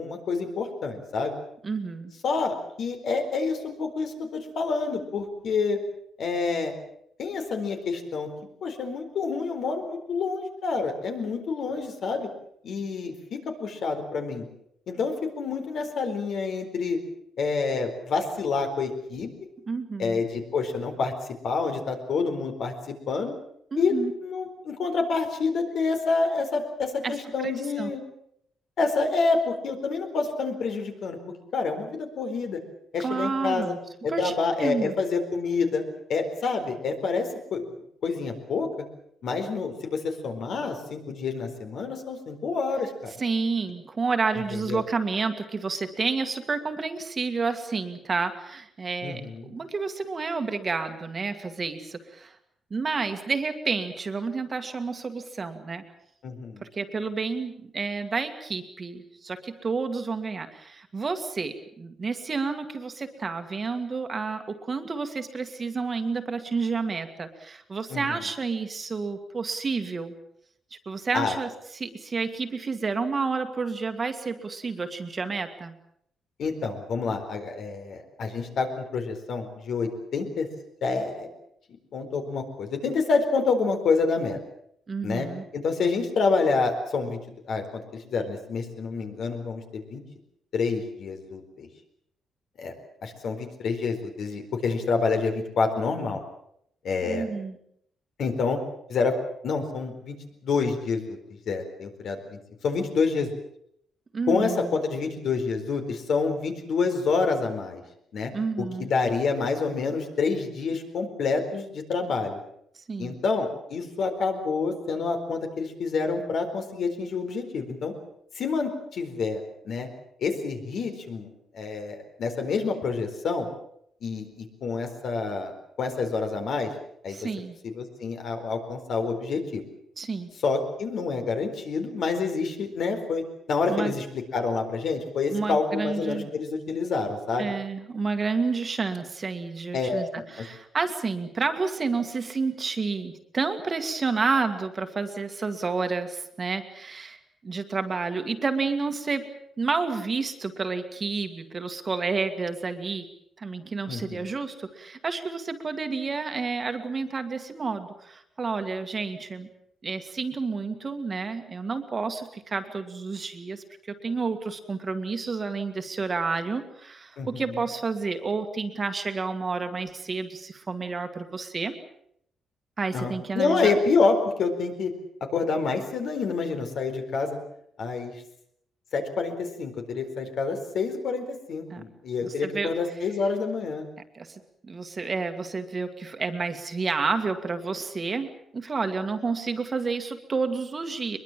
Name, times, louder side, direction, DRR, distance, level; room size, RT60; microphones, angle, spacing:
voice 1, 0.0-1.3 2.2-5.8 6.2-6.7 7.2-8.3 8.6-12.3 12.6-14.5 14.9-17.0 17.4-19.3 20.0-21.1 21.4-23.3 23.8-28.0 28.8-31.2 31.5-32.6 32.9-33.7 34.0-35.8 36.1-37.6 38.0-38.7 39.2-43.1 44.3-44.8 49.0-49.5 56.2-56.6 67.9-68.2 71.1-71.4 76.4-80.5 80.8-81.3 81.9-84.4 85.0-85.3 85.5-90.0 90.5-91.7 92.6-92.7 93.0-96.2 96.8-97.3 98.2-98.6 98.9-99.2 99.4-100.2 100.4-101.2 101.5-103.3 104.3-107.8 108.1-108.3 108.6-112.4 113.0-117.9 118.3-119.9 120.2-121.3 121.5-123.5 124.0-125.5 125.8-126.7 127.0-127.3 127.6-129.6 130.4-133.2 133.5-137.5 139.7-140.5 153.9-154.2 167.2-167.6 172.9-174.9 175.2-177.4 177.8-178.1 178.9-183.9, left 4 dB, 60° left, 5 dB, 4.2 m, -28 dB
voice 2, 1.6-2.1 19.7-20.2 23.7-24.1 27.0-27.9 33.0-33.8 34.1-34.3 34.6-34.9 43.2-49.2 49.5-52.3 52.7-55.8 56.6-70.2 70.7-75.8 84.9-85.4 97.0-97.6 104.1-104.8 108.3-108.9 112.9-113.2 127.1-127.6 130.0-130.3 133.7-133.9 135.3-136.3 137.4-149.3 149.6-153.1 153.4-159.5 159.8-163.6 164.0-171.7 172.8-173.7 181.7-181.8 182.2-182.7 184.1-184.4 184.6-191.2, right 4 dB, 30° right, 7 dB, 2.0 m, -30 dB
22.5 x 22.0 x 7.5 m, 0.71 s
cardioid pair, 145°, 0 cm